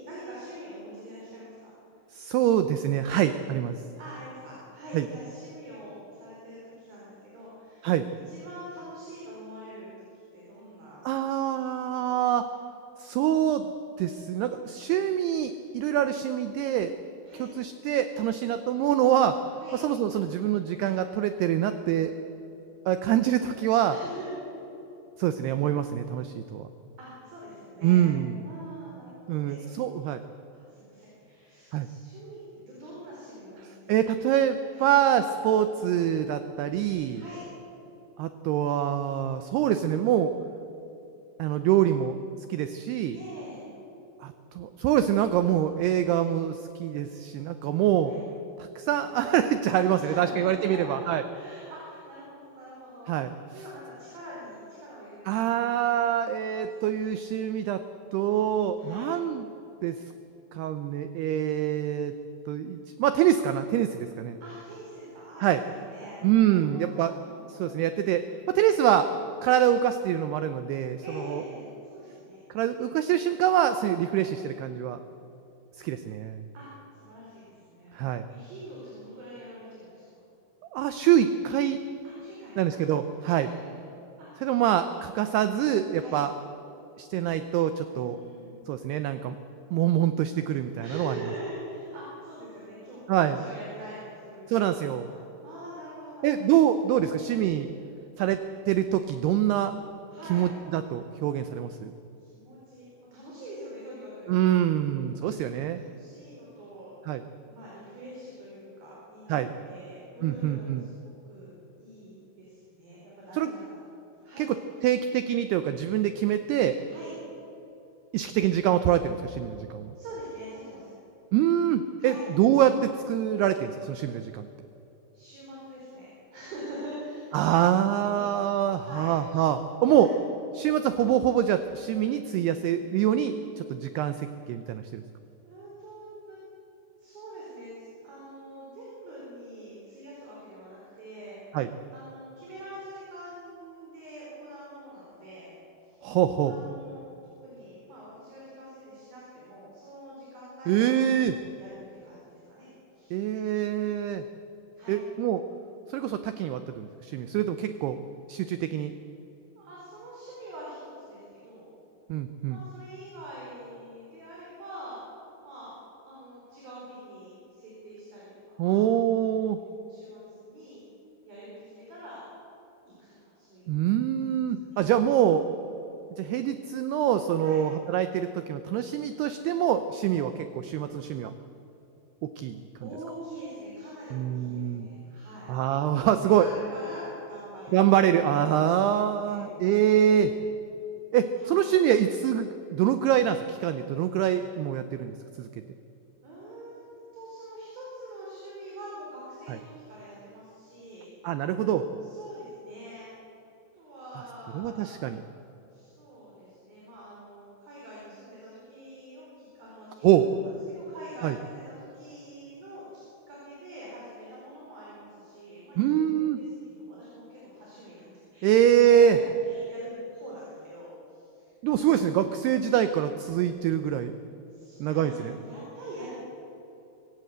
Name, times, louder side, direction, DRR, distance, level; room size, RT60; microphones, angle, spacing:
voice 1, 0.0-1.7 4.0-7.9 8.3-11.0 11.5-11.6 11.9-12.1 17.2-17.5 19.6-19.7 23.9-24.6 27.0-28.2 28.4-29.8 30.5-33.9 34.7-34.9 37.1-37.4 43.1-43.7 48.0-48.2 49.7-53.1 53.5-56.7 58.8-59.1 64.4-66.2 66.6-67.9 71.0-72.4 76.5-76.7 76.9-78.0 78.3-80.0 82.0-83.9 84.2-84.3 84.9-85.1 86.0-86.2 87.9-88.6 90.8-96.6 100.1-100.5 102.2-104.3 104.8-105.3 105.7-111.0 111.2-113.8 114.2-114.5 116.9-117.1 120.0-121.0 122.0-122.2 125.1-127.7 128.0-128.3 128.8-129.1 130.0-130.1 135.4-136.4 137.0-141.4 141.9-145.5 145.8-146.0 146.5-147.1 147.4-150.8 151.4-153.2 154.7-155.0 159.6-161.7 162.5-165.0 165.4-165.8 166.1-168.8 169.7-170.8 171.2-172.2 172.8-173.1 173.4-173.7 174.7-174.8 177.4-177.6 182.8-185.5 185.9-187.9 189.1-189.5 191.3-191.6 196.2-201.1 202.0-203.1 203.7-205.3 205.6-221.5 221.8-221.9 224.5-226.2, right 1 dB, 50° right, -5 dB, 6.4 m, -44 dB
voice 2, 2.1-3.8 4.9-5.1 7.8-8.1 11.1-12.5 13.0-13.7 14.0-16.9 17.4-19.4 19.7-22.1 22.9-24.0 25.2-26.7 27.8-28.4 29.3-30.2 31.7-31.9 33.9-37.2 38.2-40.3 41.4-42.2 42.5-43.2 44.2-48.1 48.6-51.2 53.1-53.3 55.3-57.8 58.1-59.4 59.8-60.0 60.5-62.1 62.5-64.4 65.4-65.6 66.2-67.1 67.5-69.1 69.4-71.4 72.5-75.0 75.8-76.4 77.9-78.3 80.7-81.8 82.6-83.5 84.4-86.3 87.0-88.2 88.7-89.4 89.7-91.1 93.1-93.4 94.5-95.1 96.2-97.7 98.2-98.4 98.7-99.7 100.3-101.9 104.3-105.8 107.1-107.2 109.3-109.5 110.2-110.8 113.3-113.5 114.4-114.5 114.8-116.8 118.1-119.9 121.3-124.5 127.3-130.1 130.5-135.0 141.5-141.7 146.0-146.5 150.7-151.3 153.1-154.2 154.9-155.4 155.9-158.0 158.3-158.9 162.1-162.6 168.6-169.6 173.7-175.4 176.2-181.3 182.2-182.9 184.1-184.9 185.5-186.5 187.7-190.3 191.1-195.5 199.5-199.6 201.2-201.9 204.5-205.2 210.0-210.3 211.2-211.4 215.8-216.4 218.4-219.2 221.6-224.1 224.8-225.3, right 11 dB, 85° right, 10 dB, 2.3 m, -25 dB
24.5 x 16.0 x 8.0 m, 2.9 s
omnidirectional pair, 5.6 m